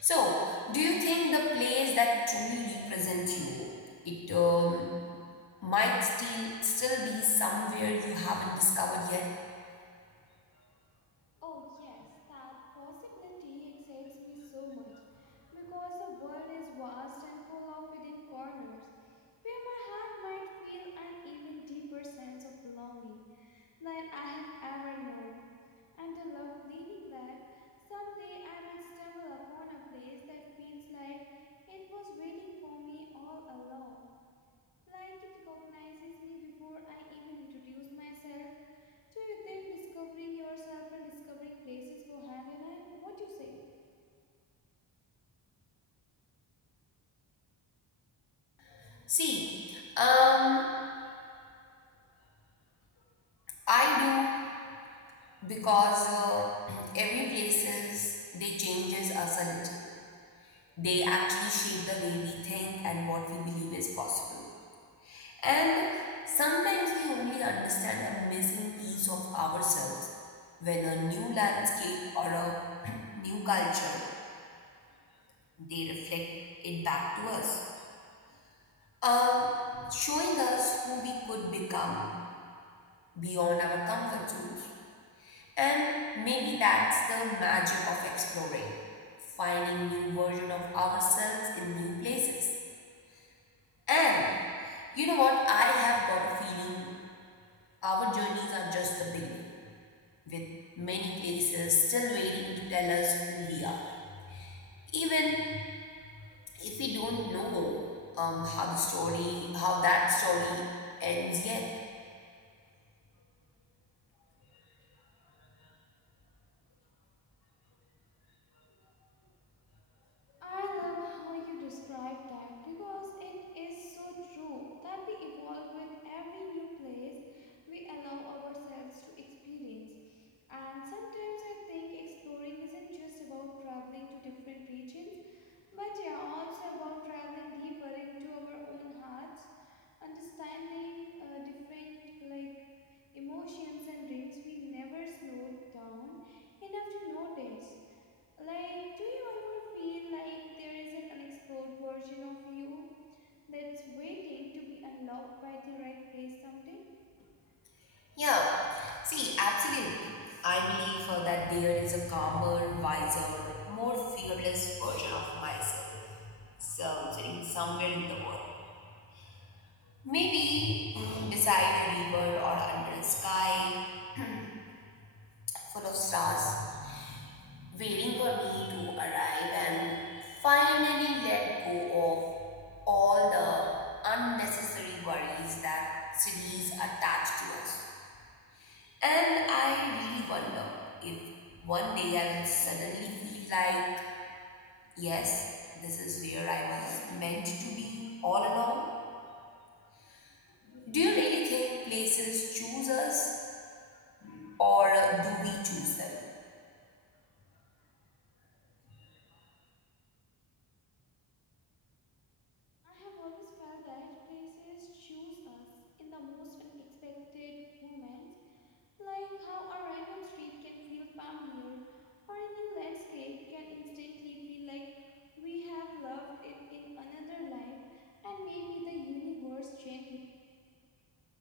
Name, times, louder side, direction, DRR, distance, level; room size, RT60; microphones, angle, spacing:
voice 1, 0.0-3.7 4.0-4.9 5.6-9.3 48.7-50.7 53.7-54.4 55.4-59.9 60.8-64.4 65.0-70.1 70.6-72.6 72.8-74.0 75.7-76.3 76.6-77.6 79.0-79.5 79.9-82.1 83.2-84.7 85.2-88.7 89.4-92.5 93.9-94.3 94.6-96.9 97.8-99.5 100.3-100.5 100.8-104.0 104.3-104.6 104.9-105.6 106.6-107.8 108.2-110.6 111.0-111.7 158.2-160.1 160.4-166.0 166.6-168.5 169.1-169.3 170.0-173.8 174.1-174.5 175.5-177.3 177.6-182.3 182.9-183.8 184.0-187.8 188.6-190.8 191.0-191.2 191.6-193.9 195.0-195.4 195.8-198.9 200.1-200.2 200.7-203.3 204.2-206.2, left 3 dB, 55° left, -1 dB, 0.9 m, -30 dB
voice 2, 11.4-14.9 15.2-18.9 19.4-25.4 26.0-31.2 31.7-34.1 34.9-35.1 35.5-38.5 38.8-43.7 120.4-129.1 129.4-142.5 143.1-147.7 148.4-152.9 153.5-156.8 212.8-215.7 216.0-216.7 217.0-217.5 217.8-218.3 219.0-221.8 222.3-224.8 225.4-230.2, left 3 dB, 85° left, -1 dB, 1.1 m, -44 dB
6.1 x 5.5 x 5.2 m, 2.3 s
wide cardioid pair, 90°, 46 cm